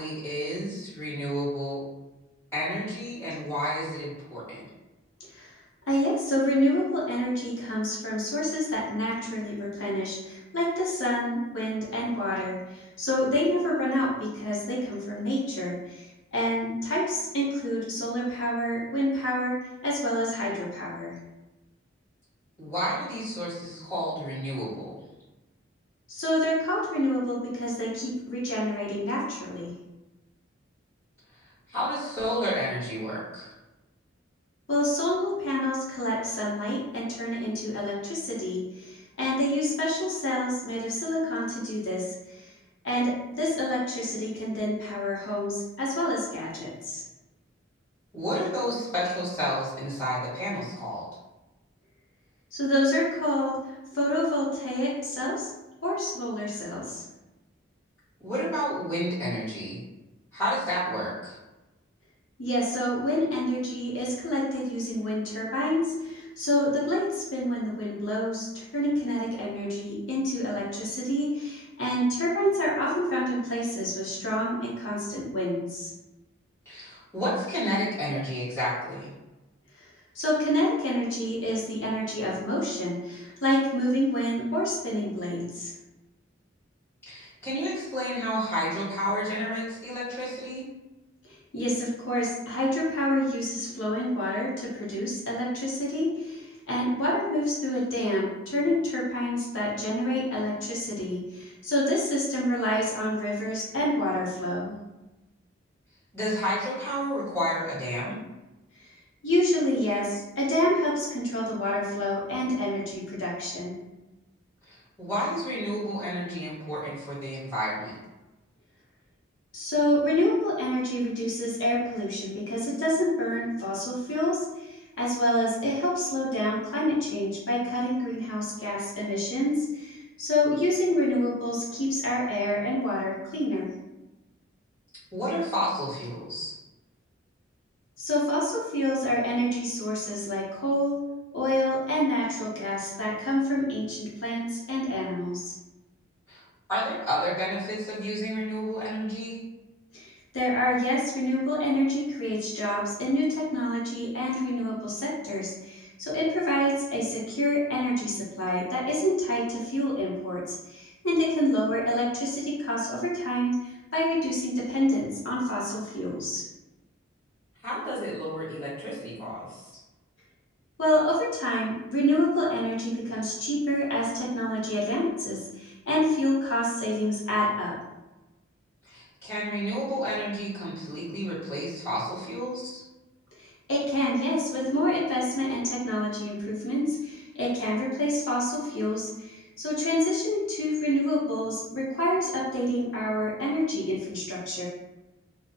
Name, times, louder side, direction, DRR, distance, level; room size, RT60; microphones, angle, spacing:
voice 1, 0.0-1.8 2.5-4.6 22.6-24.9 31.7-33.5 48.1-51.0 58.2-59.8 60.3-61.4 76.6-79.1 87.1-90.7 106.1-108.2 114.6-117.9 135.1-136.5 146.3-146.4 146.7-149.4 167.6-169.8 178.8-182.8, equal, 15° left, -12 dB, 1.4 m, -31 dB
voice 2, 5.9-16.1 16.3-19.6 19.8-21.1 26.1-29.7 34.7-42.5 42.8-47.0 52.5-53.5 53.9-55.5 55.8-57.0 62.4-75.9 80.1-85.7 91.3-104.7 109.2-113.8 119.5-133.7 138.0-141.0 141.3-145.5 149.9-166.5 170.8-177.8 183.4-194.6, left 1 dB, 85° left, -5 dB, 0.8 m, -28 dB
2.5 x 2.0 x 2.6 m, 1.0 s
head